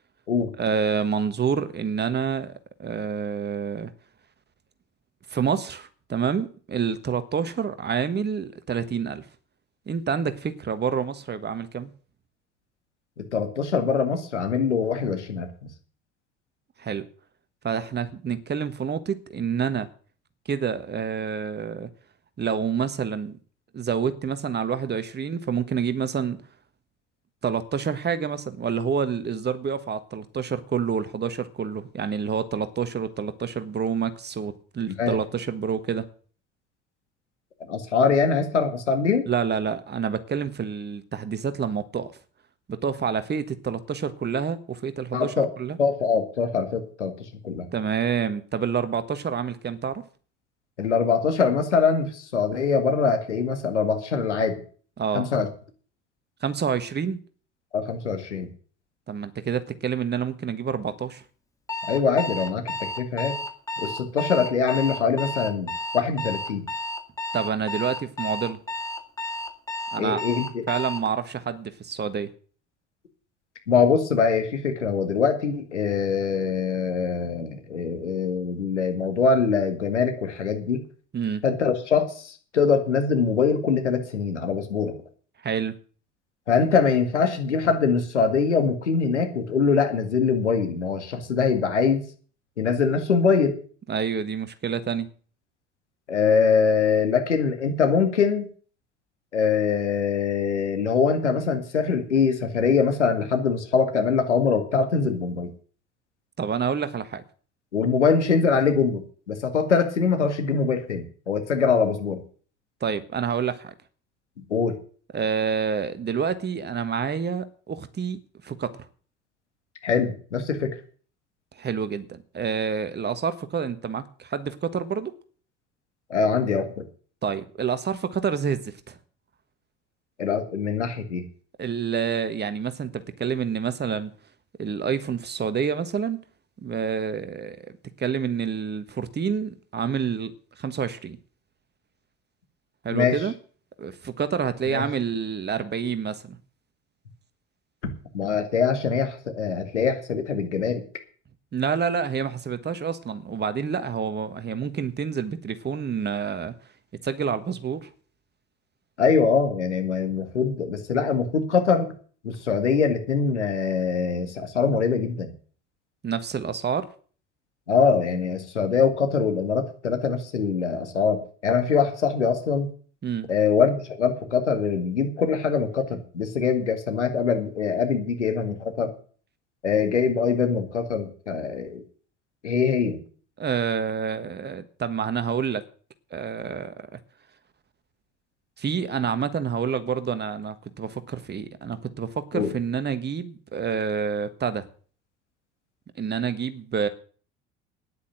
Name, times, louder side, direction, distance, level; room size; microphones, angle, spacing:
voice 1, 0.6-2.5 2.8-3.9 5.3-9.2 9.9-11.9 16.8-17.1 17.6-19.9 20.5-21.9 22.4-23.4 23.7-26.4 27.4-36.1 39.3-42.1 42.7-45.8 47.7-50.0 55.0-55.3 56.4-57.2 59.1-61.2 67.3-68.6 69.9-70.2 70.7-72.3 81.1-81.4 85.4-85.8 93.9-95.1 106.4-107.2 112.8-113.7 115.1-118.9 121.6-125.1 127.2-129.0 131.6-134.1 134.6-136.2 136.6-137.7 138.0-141.2 142.8-143.3 143.8-146.4 151.5-156.5 157.0-157.9 166.0-166.9 173.0-173.3 183.4-185.6 186.1-186.7 188.6-194.6 196.0-196.9, right 7 dB, 30° right, 1.5 m, -28 dB
voice 2, 13.2-15.5 35.0-35.2 37.7-39.3 45.1-45.5 45.8-47.1 47.4-47.7 50.8-54.6 55.1-55.5 57.7-58.5 61.9-62.6 63.0-63.3 63.8-66.7 70.0-70.6 73.7-80.8 81.4-84.9 86.5-92.0 92.6-93.6 96.1-98.5 99.3-105.5 107.7-112.2 114.5-114.8 119.8-120.8 126.1-126.8 130.2-131.2 142.9-143.2 144.7-144.8 148.1-150.8 159.0-161.9 162.2-165.3 167.7-172.7 173.3-178.9 179.6-181.8 182.4-183.0 192.3-192.5, left 5 dB, 85° left, 1.9 m, -23 dB
Alarm, 61.7-71.1, left 1 dB, 10° left, 1.9 m, -32 dB
10.0 x 8.3 x 9.0 m
hypercardioid pair, 65°, 34 cm